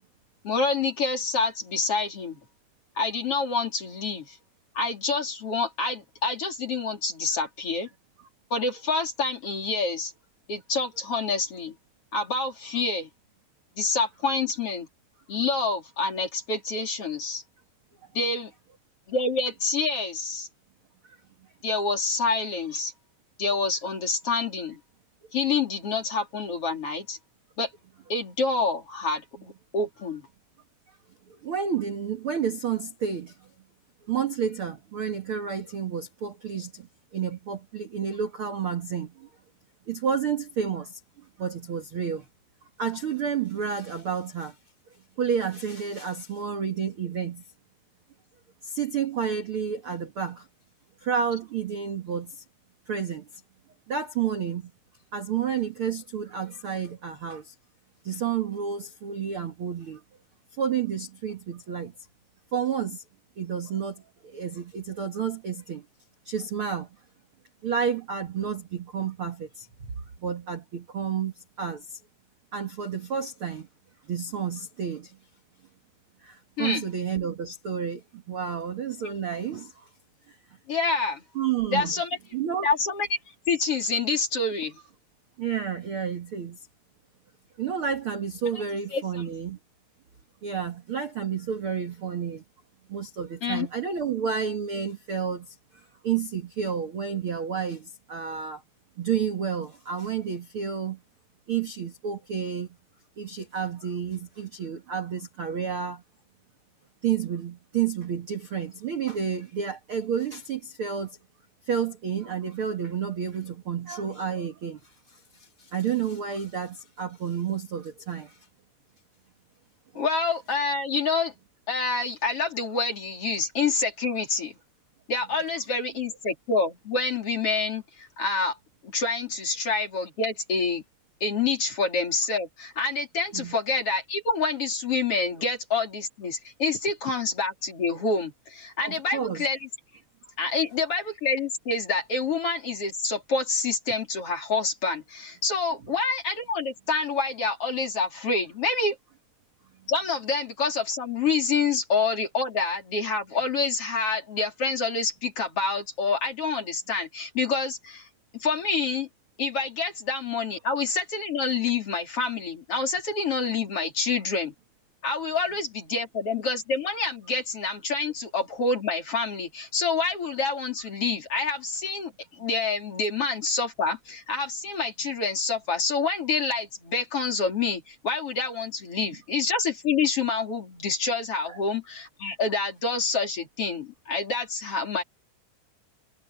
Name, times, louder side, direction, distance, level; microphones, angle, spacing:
voice 1, 0.4-2.4 3.0-4.4 4.8-7.9 8.5-10.1 10.5-11.7 12.1-13.1 13.8-14.9 15.3-17.4 18.1-18.5 19.1-20.5 21.6-22.9 23.4-24.8 25.3-27.2 27.6-27.7 28.1-30.2 76.6-76.8 80.7-81.2 81.7-82.1 82.6-83.1 83.5-84.8 88.5-88.6 88.9-89.2 93.4-93.7 120.0-121.3 121.7-124.6 125.1-128.6 128.8-130.8 131.2-139.7 140.4-149.0 149.9-158.1 158.3-159.1 159.4-164.5 165.0-185.0, left 4 dB, 35° left, 3.8 m, -27 dB
voice 2, 31.3-33.3 34.1-39.3 39.9-42.3 42.8-44.5 45.2-47.4 48.6-50.5 51.0-52.4 52.9-53.3 53.9-54.7 55.1-57.5 58.0-60.0 60.6-61.9 62.5-63.0 63.4-65.8 66.2-66.9 67.6-69.7 70.2-72.0 72.5-73.7 74.0-75.2 76.2-79.9 80.3-80.4 81.3-81.9 82.3-82.7 85.4-86.6 87.6-89.6 90.4-92.4 92.9-98.6 99.0-101.0 101.5-102.7 103.2-106.0 107.0-111.2 111.6-118.4 133.3-133.5 138.8-139.5 181.5-181.6, right 7 dB, 65° right, 1.3 m, -30 dB
omnidirectional pair, 5.1 m